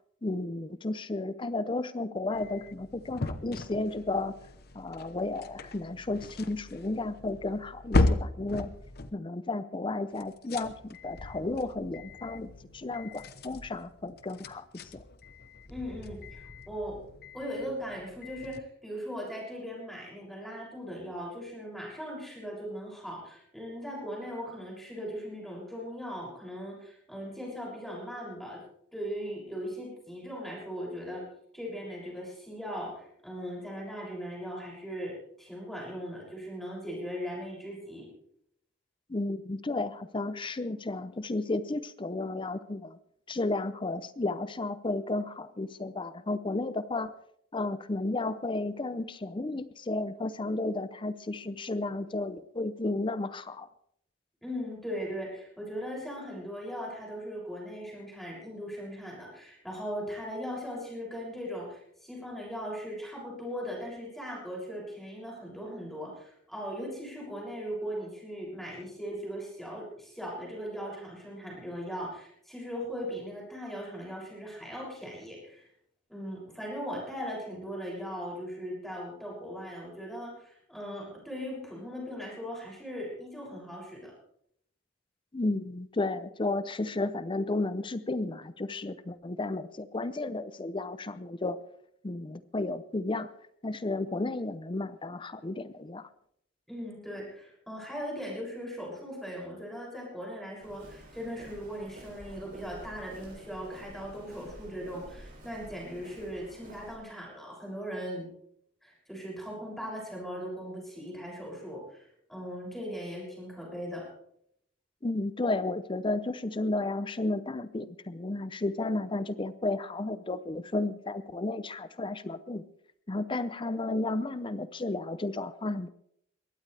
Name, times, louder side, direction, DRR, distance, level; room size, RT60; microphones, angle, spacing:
voice 1, 0.2-4.3 4.7-8.7 9.1-15.0 39.1-43.0 43.3-47.1 47.5-53.7 85.3-91.6 92.0-93.3 93.6-96.1 115.0-122.6 123.1-125.9, left 2 dB, 25° left, 14 dB, 0.6 m, -33 dB
sound 1, 2.3-9.1 10.1-18.6, left 2 dB, 55° left, 0.9 m, -36 dB
voice 2, 15.7-17.0 17.3-28.6 28.9-31.2 31.5-38.1 54.4-75.7 76.1-84.1 96.7-108.3 108.8-112.0 112.3-114.1, equal, ahead, -3 dB, 6.7 m, -39 dB
Walk footsteps, 100.6-106.9, equal, 50° right, 7.6 m, -49 dB
21.5 x 17.0 x 3.4 m, 0.72 s
head